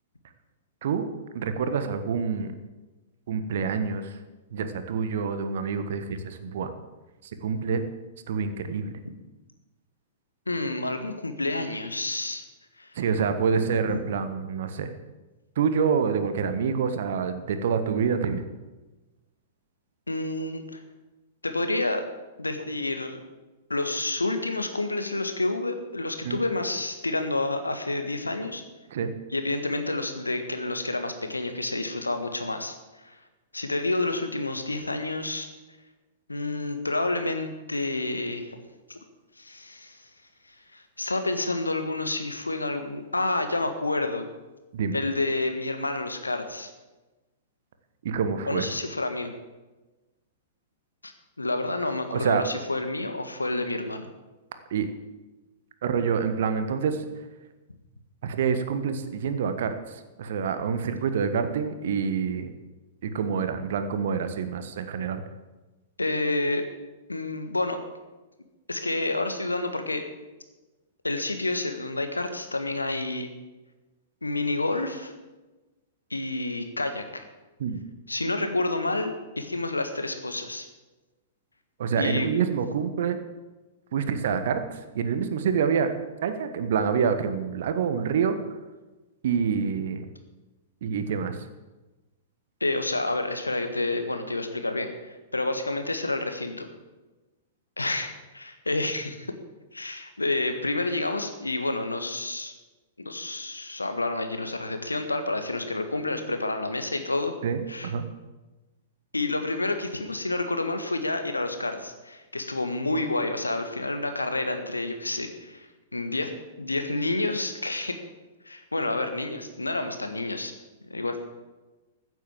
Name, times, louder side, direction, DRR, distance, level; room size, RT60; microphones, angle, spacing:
voice 1, 1.3-2.5 3.3-4.2 4.5-6.7 7.2-7.8 8.3-8.9 12.9-14.9 15.5-18.4 26.2-26.4 28.9-29.1 44.7-44.9 48.0-48.7 52.1-52.4 54.7-54.9 55.8-57.3 58.2-62.5 63.0-65.2 77.6-77.8 81.8-83.2 83.9-85.9 86.2-88.6 89.2-90.1 90.8-91.5 107.4-108.1, right 6 dB, 55° right, 9 dB, 1.4 m, -27 dB
voice 2, 10.5-12.4 12.8-12.9 20.1-20.8 21.4-22.0 22.4-23.2 23.7-28.6 29.3-33.2 33.5-35.5 36.3-38.6 38.9-39.0 39.4-40.0 40.5-44.2 44.9-46.7 48.5-49.3 51.0-51.1 51.4-54.1 66.0-66.6 67.1-67.8 68.7-70.0 71.0-73.3 74.2-75.1 76.1-77.2 78.1-80.7 82.0-82.3 92.6-96.7 97.8-99.3 99.7-102.5 103.0-107.3 107.7-107.9 109.1-116.3 116.6-118.0 118.4-120.5 120.9-121.2, left 2 dB, 80° left, 7 dB, 1.7 m, -29 dB
15.0 x 8.0 x 7.6 m, 1.2 s
figure-of-eight pair, 105°, 0 cm